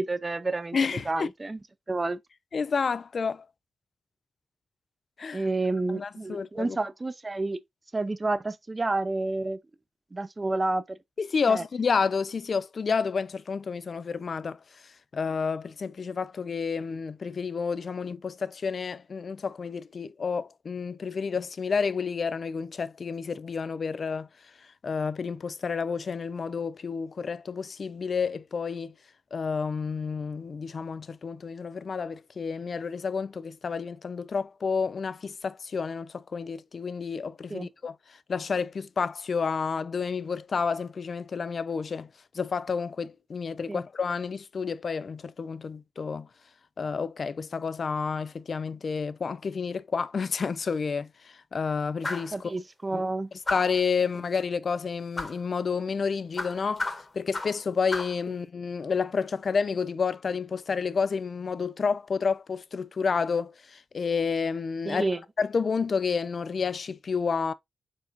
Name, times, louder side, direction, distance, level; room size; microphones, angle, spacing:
voice 1, 0.0-0.8 1.1-1.6 1.9-2.2 5.3-7.6 7.9-9.6 10.1-11.0 11.5-11.6 37.5-37.7 43.7-43.8 52.3-53.3 64.9-65.2, right 2 dB, 25° right, 0.6 m, -29 dB
voice 2, 0.7-1.3 2.5-3.4 5.2-5.5 5.9-6.8 11.2-14.8 15.1-24.3 24.8-28.9 29.3-38.0 38.3-42.1 42.3-46.3 46.8-52.5 52.9-53.0 53.5-56.8 57.1-65.0 65.4-67.5, left 5 dB, 55° left, 0.5 m, -30 dB
sound 1, 52.0-52.4 53.5-53.8 55.2-55.4 56.4-57.6 57.9-58.2, left 2 dB, 30° left, 1.3 m, -33 dB
4.6 x 4.4 x 2.5 m
cardioid pair, 80°, 0 cm